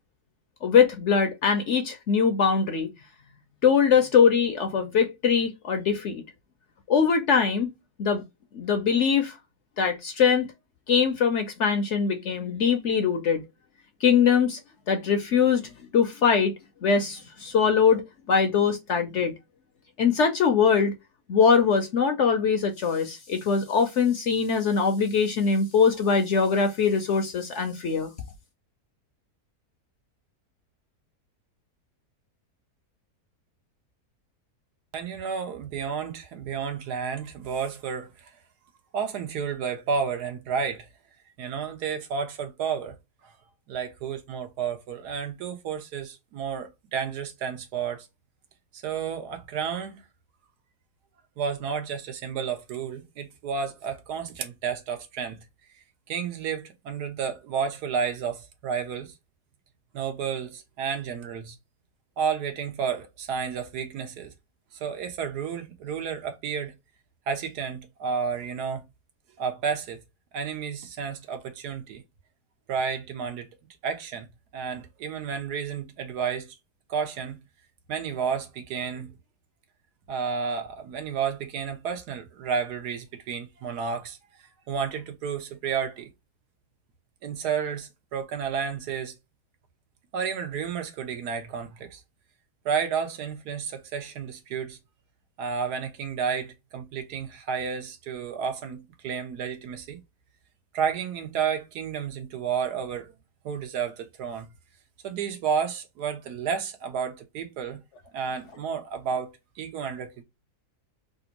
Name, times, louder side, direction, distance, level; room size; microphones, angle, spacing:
voice 1, 0.6-2.9 3.6-6.2 6.9-7.7 8.0-8.2 8.5-9.4 9.8-10.5 10.9-13.4 14.0-14.6 14.9-15.7 15.9-16.5 16.8-19.3 20.0-20.9 21.3-28.1, left 6 dB, 65° left, 0.8 m, -22 dB
voice 2, 34.9-38.3 38.9-40.9 41.4-43.0 43.2-43.3 43.7-48.1 48.7-50.0 51.4-55.5 56.1-59.1 59.9-61.6 62.2-64.3 64.7-66.7 67.3-68.8 69.4-70.0 70.3-72.0 72.7-73.5 73.8-74.3 74.5-76.5 76.9-77.4 77.9-79.1 80.1-84.2 84.7-86.1 87.2-89.1 90.1-92.0 92.6-94.8 95.4-100.0 100.7-103.1 103.4-104.5 105.0-107.8 108.1-110.2, right 6 dB, 85° right, 1.4 m, -31 dB
3.4 x 2.5 x 2.9 m
omnidirectional pair, 1.7 m